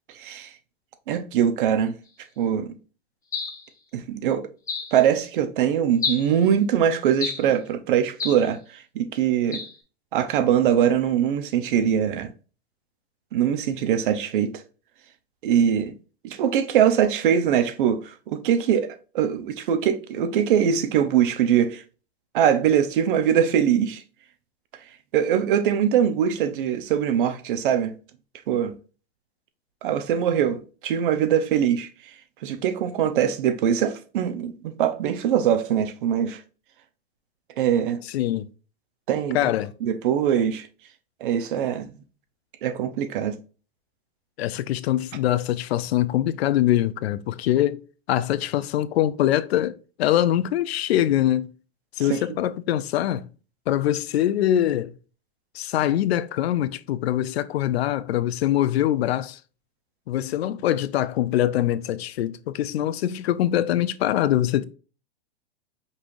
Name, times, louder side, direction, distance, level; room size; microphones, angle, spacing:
voice 1, 0.2-0.5 1.1-1.9 2.4-2.7 3.9-4.4 4.9-9.6 10.1-12.3 13.3-14.6 15.4-15.9 16.2-21.8 22.3-24.0 25.1-27.9 28.5-28.7 29.8-31.9 32.4-36.4 37.6-38.0 39.1-39.5 39.8-40.7 41.2-42.0 42.6-43.4 52.1-52.2, right 9 dB, 55° right, 0.7 m, -22 dB
sound 1, 3.3-3.7 4.7-5.0 6.0-6.3 7.2-7.5 8.2-8.5 9.5-9.8, left 5 dB, 10° left, 0.8 m, -29 dB
voice 2, 38.0-38.5 39.3-39.7 44.4-47.8 48.1-51.5 52.0-53.3 53.7-54.9 55.5-59.4 60.1-64.6, left 12 dB, 80° left, 0.5 m, -23 dB
5.4 x 3.2 x 2.5 m
supercardioid pair, 165°, 31 cm